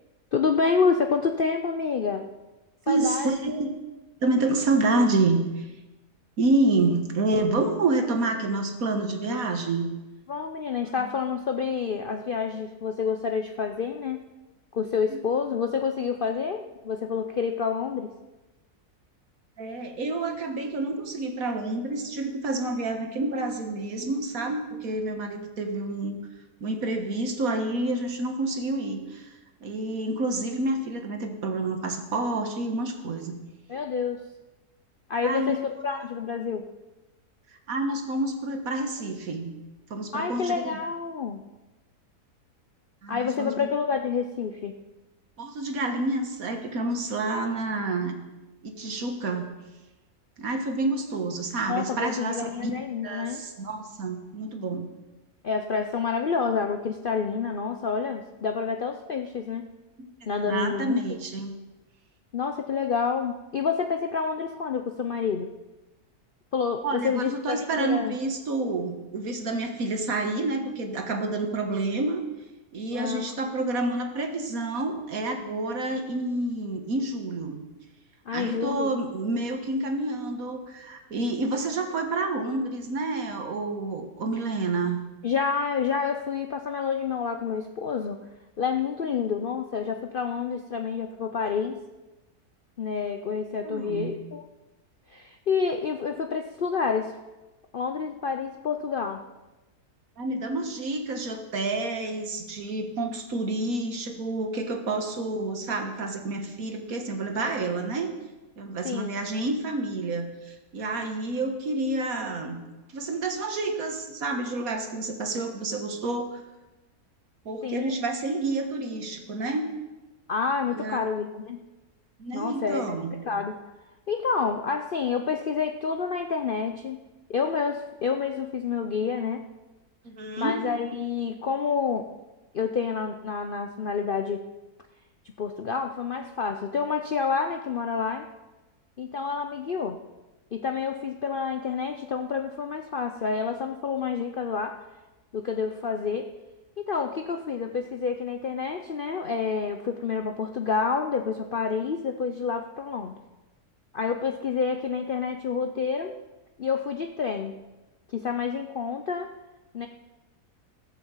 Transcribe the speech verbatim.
Tudo bem, Lúcia? Quanto tempo, amiga? Pois é, Saudade. também tô com saudade. E é, vamos retomar aqui nosso plano de viagem? Bom, menina, a gente estava falando sobre as viagens que você gostaria de fazer, né? Com seu esposo. Você conseguiu fazer? Você falou que queria ir para Londres. É, eu acabei que eu não consegui ir para Londres, tive que fazer uma viagem aqui no Brasil mesmo, sabe? Porque meu marido teve um, um imprevisto, aí a gente não conseguiu ir. E, inclusive, minha filha também teve problema no passaporte e umas coisas. Meu Deus. Aí vocês Aí, foram para onde no Brasil? aí nós fomos para Recife, fomos para Ai, que Porto de Galinhas. legal! Aí Aí nós você foi fomos para que lugar de Recife? Porto de Galinhas, aí ficamos lá na Itijuca. Ai, foi bem gostoso, sabe? As Nossa, praias de Porto lá de são Galinhas é lindo, né? lindas. Nossa, muito bom. É, as praias são maravilosas, água cristalina, nossa, olha, dá para ver até os peixes, né? Nadando junto. Exatamente. Nossa, que legal. E você pensa em ir para Londres quando com o seu marido? Falou, Olha, você me agora eu disse que estou vai vir esperando o esse ano. visto, o visto da minha filha sair, né? Porque acabou dando problema. E a gente está programando a previsão, é agora em, em julho. Ah, em Aí eu julho? estou meio que encaminhando. E, e você já foi para Londres, né, ô, ô Milena? Já, já eu fui passar minha lua de mel lá com meu esposo. Lá é muito lindo. Nossa, eu já fui para Londres também, já fui para Paris, né? Conheci a Torre Hum. Eiffel. E, e eu fui para esses lugares. Londres, Paris e Portugal. Ah, me dá umas dicas de hotéis, de pontos turísticos, o que que eu posso, sabe, fazer com minha filha, porque assim, eu vou levar ela, né? Eu- Vai ser uma Sim. viagem em família. E aí eu queria que você me desse umas dicas, sabe, de lugares que você passeou, que você gostou, porque a Sim. gente vai sem guia turístico, né? Ah, é muito caro isso, né? Né? Nossa, é, é Então, complicado. Então, assim, eu pesquisei tudo na internet. Eu mesmo, eu mesmo fiz meu guia, né? Mas uhum, aí, como eu tenho na, na nacionalidade de Portugal, foi mais fácil. Eu tenho uma tia lá, né, que mora lá, então ela me guiou. E também eu fiz pela internet, então pra mim foi mais fácil. Aí ela só me falou umas dicas lá do que eu devo fazer. Então, o que que eu fiz? Eu pesquisei aqui na internet, né? É, eu fui primeiro para Portugal, depois para Paris, depois de lá fui para Londres. Aí eu pesquisei aqui na internet o roteiro e eu fui de trem, que sai mais em conta, né?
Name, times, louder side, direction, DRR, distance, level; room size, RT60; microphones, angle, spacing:
voice 1, 0.3-2.2 2.9-3.3 10.3-14.2 14.7-18.1 33.7-34.2 35.1-36.7 40.1-41.5 43.1-44.8 51.7-53.4 55.4-59.7 60.3-61.0 62.3-65.5 66.5-68.2 72.9-73.4 78.3-78.9 85.2-88.2 88.6-91.8 92.8-94.4 95.1-97.1 97.7-99.2 108.8-109.2 117.6-118.0 120.3-121.6 122.3-123.6 124.1-127.0 127.3-129.5 130.4-132.1 132.5-134.4 135.4-138.3 139.0-140.0 140.5-144.8 145.3-146.3 146.8-153.1 153.9-156.1 156.6-157.5 158.1-159.3 159.7-159.9, left 6 dB, 55° left, 5 dB, 0.6 m, -28 dB
voice 2, 2.9-3.7 4.2-5.7 6.4-9.9 11.0-11.1 15.1-15.2 19.6-26.2 26.6-29.3 29.6-33.4 35.2-35.6 35.9-36.0 37.7-39.5 39.9-40.8 43.0-43.7 45.4-48.1 48.6-49.5 50.4-52.7 53.0-54.9 60.0-61.5 66.8-72.2 72.7-77.6 78.3-85.0 93.6-94.1 100.2-108.1 108.6-112.6 112.9-116.4 117.5-119.6 120.7-121.0 122.2-123.2 130.0-130.6, right 2 dB, 65° right, 5 dB, 1.8 m, -28 dB
15.5 x 6.9 x 7.3 m, 1.1 s
omnidirectional pair, 1.7 m